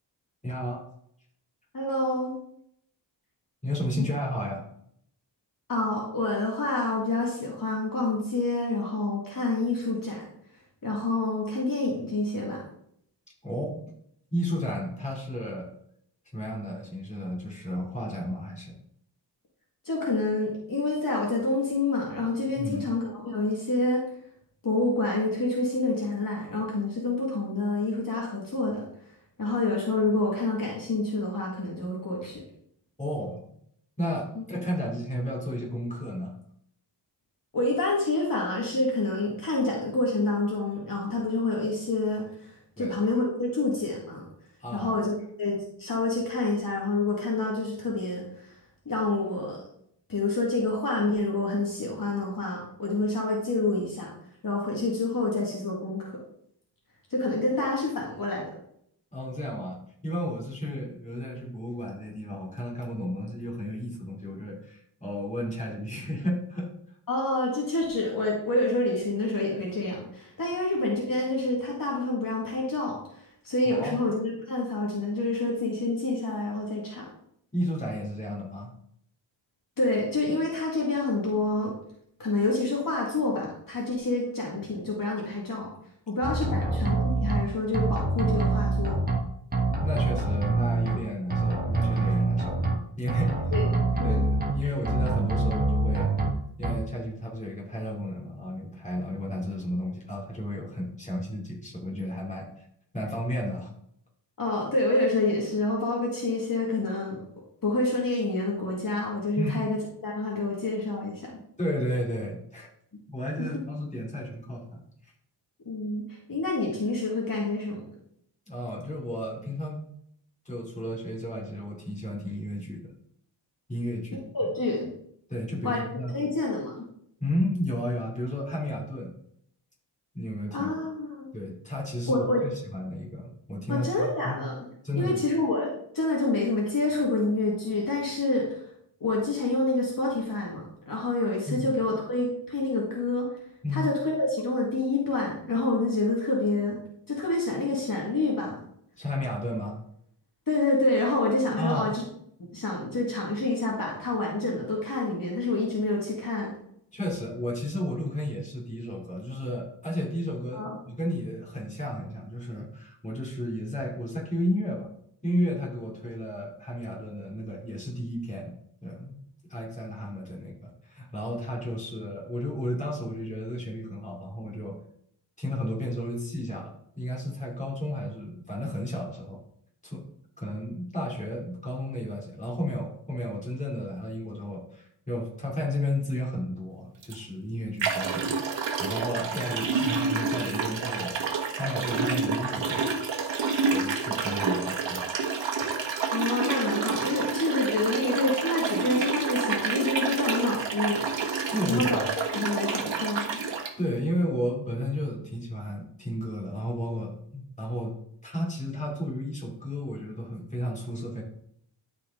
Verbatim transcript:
你好，Hello，你有什么兴趣爱好呀？啊，我的话，我比较喜欢逛街，然后看艺术展，然后看电影这些吧。哦，艺术展它是什么样的形式的？就是画展吗？还是？就可能因为在我在东京嘛，然后这边经嗯，常可能会有一些博物馆推出新的展览，然后可能是跟不同的艺术家合作的。然后有时候如果我看到感兴趣的话，可能就会过去。哦，那在看展之前要不要做一些功课呢？我一般其实反而是可能看展的过程当中，然后它不是会有一些，就对，旁边会有一些注解嘛，然后我啊，就会稍微去看一下，然后如果看到就是特别让我，比如说这个画面如果我很喜欢的话，我就会稍微记录一下，然后回去之后再去做功课，就可能跟大家是反过来的。哦，这样吗？一般我是去，比如像去博物馆这些地方，我看到看不懂的东西又很有意思的东西，我就会呃问 ChatGPT。哦，这确实，我我有时候旅行的时候也会这样，但因为日本这边就是它大部分不让拍照，所以有时候哦，我觉得没办法，我只能就是说自己先记下来，然后再查。艺术展也是这样的吗？对，就因为它这边很多可能尤其是画作吧，它这些展品就不让你拍照，我不知道是版权问题还是说就是保护这个画作。那确实，那有点难受，那确实有点难受，因为对，对，因为我记得很多时候我就会，因为 ChatGPT 它不是有一个拍照功能嘛，然后你拍，然后你问它这是什么东西，然后它就会有很详细的解释，我就觉得还蛮蛮方便的。哦，对，我有时候也是，然后包括去一些可能不会说那个语言的国家，我就是拍一个菜单，让他给我介绍一下。对对对，我还记得当时点菜全靠它。嗯，诶那你平时会干些什么呢？哦，就是我平常就除了学习之外，其实我挺喜欢听音乐剧的，音乐音剧，乐剧，对，就比如哇，说像，有推荐的吗？嗯，有啊有啊，比如说《汉密尔顿》，你有没有听过？啊，对，他其实是我我最我喜欢的一个，我听哦，了真的假的？因为真的是，其实我真的就没怎么接触过音乐剧，但是我之前用那个 Spotify 嘛，然后有一次就给嗯我推推那个歌，他就嗯，推了其中的第一段，然后我就觉得特别就特别喜欢那个旋律吧。是汉密尔顿吗？对对对，然后我就想说，哦，啊，就想就尝试一下把它完整的都看一遍，但是我一直没有去看。确实，我其实我入坑也是第一首歌，就是而且第一首歌我跟你很像很像，就是我就是也在我是在 Q Q 音乐吧，音乐他给我推了汉密尔顿的那个也是第一篇，对，Alexander Hamilton 那个，然后他就是我就我就当时我就觉得这个旋律很好，然后我就听了很多遍之后就记下了，应该是在高中还是反正很小的时候，初可能大学高中那一段时间，然后后面后面我真正的来到英国之后。有他发现这边资源很多，就是音乐剧方面，然后在听他们的校园音乐会，他们会音乐艺术节，对，去听那个音乐。哦，那蛮好，就是确实觉得那个就是听了几遍之后，那个旋律就是在你脑子里，然后保持着来讲说。对，因为我本身就挺喜欢听歌的，然后包括，然后他其实他作为一首歌，我觉得都很非常出色，非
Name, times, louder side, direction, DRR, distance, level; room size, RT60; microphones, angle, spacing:
voice 1, 0.4-0.8 3.6-4.7 13.4-13.8 14.3-15.7 16.3-18.7 22.6-22.9 32.2-32.3 33.0-33.4 34.0-36.3 42.8-43.0 44.6-45.0 59.1-66.7 73.6-74.0 77.5-78.7 86.5-86.6 89.8-92.7 93.0-93.5 94.0-96.1 96.6-102.7 102.9-103.7 109.3-109.6 111.6-112.7 113.1-114.8 118.5-119.9 120.4-122.9 123.7-124.2 125.3-126.3 127.2-129.1 130.1-130.8 131.3-134.4 134.8-135.2 141.5-141.7 143.6-143.9 149.0-149.8 151.6-151.8 156.9-164.9 165.2-168.5 168.8-169.2 169.5-174.8 175.4-179.4 179.8-180.0 180.4-191.2 191.6-193.0 193.7-195.1 201.5-202.1 203.8-207.9 208.2-211.2, equal, 15° left, -3 dB, 3.1 m, -33 dB
voice 2, 1.7-2.3 5.7-10.2 10.8-12.7 19.8-24.0 24.6-28.9 29.4-32.4 34.4-34.5 37.5-42.5 42.8-44.3 44.7-48.5 48.9-49.6 50.1-54.1 54.4-56.2 57.1-58.5 67.1-77.0 79.8-81.7 82.2-85.7 86.1-89.0 93.5-93.7 94.0-94.1 104.4-107.2 107.6-111.3 113.4-113.5 115.7-117.9 124.3-124.9 125.6-125.8 126.1-126.9 130.5-131.3 132.1-132.4 133.7-134.6 134.9-138.6 139.0-143.3 143.7-146.8 147.1-148.6 150.5-152.0 152.5-156.5 160.5-160.8 196.1-201.1 201.7-202.0 202.3-203.4, left 2 dB, 50° left, -2 dB, 2.1 m, -28 dB
sound 1, 86.2-87.4 87.7-89.2 89.5-91.0 91.3-92.7 93.1-94.5 94.9-96.3 96.6-96.7, right 3 dB, 20° right, 1.4 m, -25 dB
sound 2, 187.0-187.1 187.8-203.7, right 5 dB, 80° right, 1.4 m, -29 dB
12.5 x 5.0 x 3.8 m, 0.68 s
wide cardioid pair, 130°, 44 cm